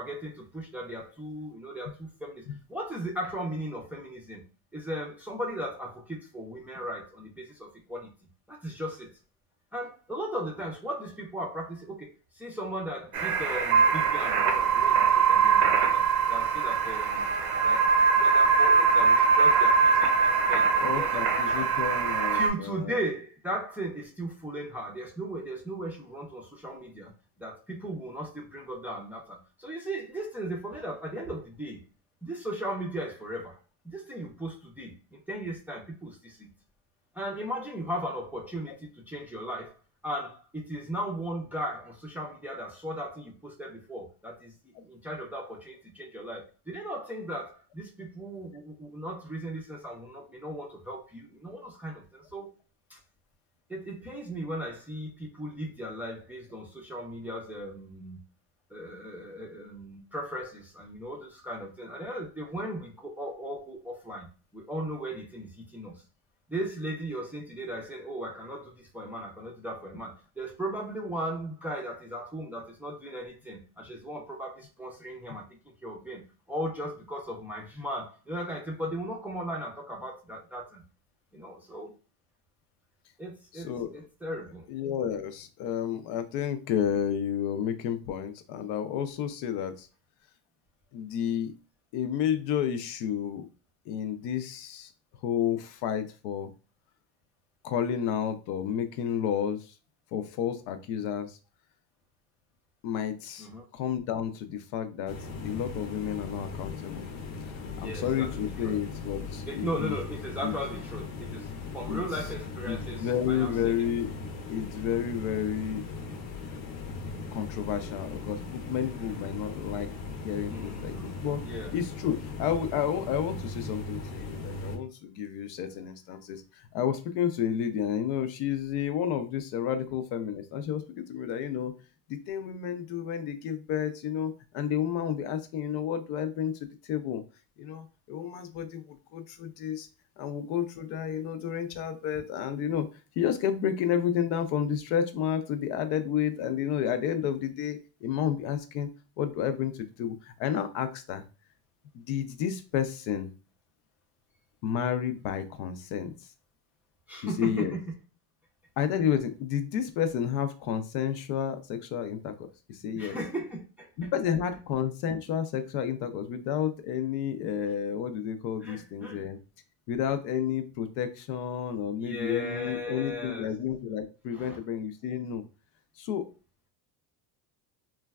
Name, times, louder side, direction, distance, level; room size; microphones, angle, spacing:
voice 1, 0.0-4.4 4.7-8.1 8.5-9.1 9.7-17.3 17.6-21.7 22.3-27.1 27.4-31.8 32.2-33.6 33.8-36.5 37.1-39.8 40.0-52.5 52.9-53.0 53.7-58.2 58.7-66.0 66.5-75.5 75.8-76.2 76.5-80.8 81.3-81.9 83.2-84.7 103.4-103.6 107.7-108.7 109.5-113.7 120.5-121.7 157.1-158.0 162.9-163.9 168.6-169.2 172.0-173.5 174.3-174.6, equal, 5° right, 0.5 m, -37 dB
sound 1, 13.1-22.5, right 5 dB, 80° right, 0.8 m, -22 dB
voice 2, 20.8-23.0 38.7-38.8 83.5-84.0 84.7-89.9 90.9-91.5 91.9-93.5 93.9-94.9 95.2-96.5 97.6-99.7 100.1-101.4 102.8-105.2 105.4-107.1 107.8-110.0 110.4-110.5 111.9-112.0 112.7-114.1 114.5-115.9 117.3-119.9 120.2-121.4 121.7-131.7 132.1-137.2 137.6-139.9 140.2-142.9 143.2-148.9 149.2-151.2 151.9-153.3 154.6-156.1 157.4-157.7 158.8-163.2 164.0-169.4 169.9-175.4 176.0-176.3, left 9 dB, 60° left, 0.5 m, -31 dB
sound 2, 105.1-124.8, left 4 dB, 85° left, 0.8 m, -38 dB
3.1 x 2.2 x 2.3 m
supercardioid pair, 115°, 45 cm